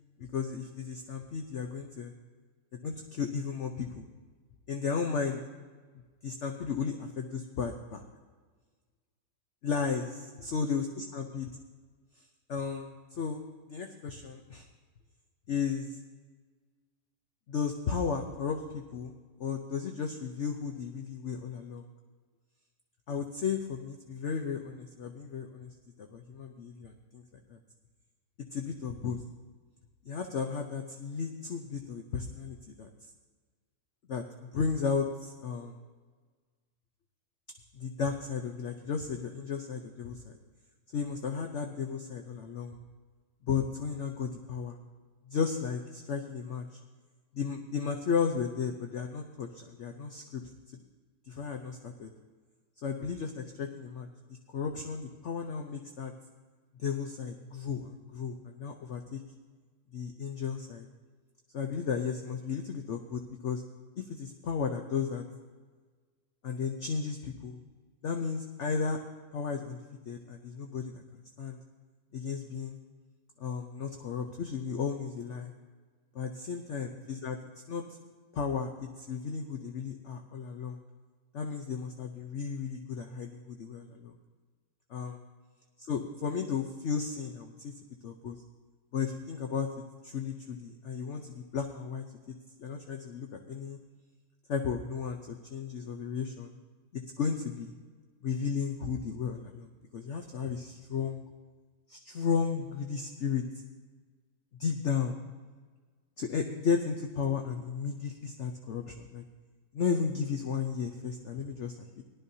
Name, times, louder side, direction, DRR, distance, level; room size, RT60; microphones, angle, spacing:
voice 1, 0.2-2.1 2.8-4.0 4.7-5.4 6.2-8.0 9.6-11.5 12.5-13.4 13.7-14.7 15.5-16.0 17.5-19.1 19.4-21.8 23.1-25.7 26.0-27.2 27.5-27.6 28.5-29.2 30.1-32.9 34.1-35.8 37.7-40.4 40.9-42.8 43.5-44.8 45.3-46.7 47.3-50.4 51.3-52.1 52.8-54.1 54.5-56.1 56.8-59.2 59.9-60.9 61.5-63.6 64.0-65.2 66.4-67.6 68.0-69.0 69.3-69.8 70.1-71.0 71.4-71.6 72.1-72.8 73.4-75.5 76.1-77.4 77.7-77.8 78.3-80.8 81.3-84.1 84.9-85.2 85.9-87.7 88.0-88.4 88.9-89.7 90.0-93.8 94.5-96.5 96.9-97.7 98.2-99.7 99.9-101.2 101.9-103.4 104.6-105.2 106.2-109.2 109.7-112.0, left 6 dB, 55° left, 4 dB, 0.9 m, -34 dB
18.0 x 12.0 x 2.8 m, 1.5 s
omnidirectional pair, 1.8 m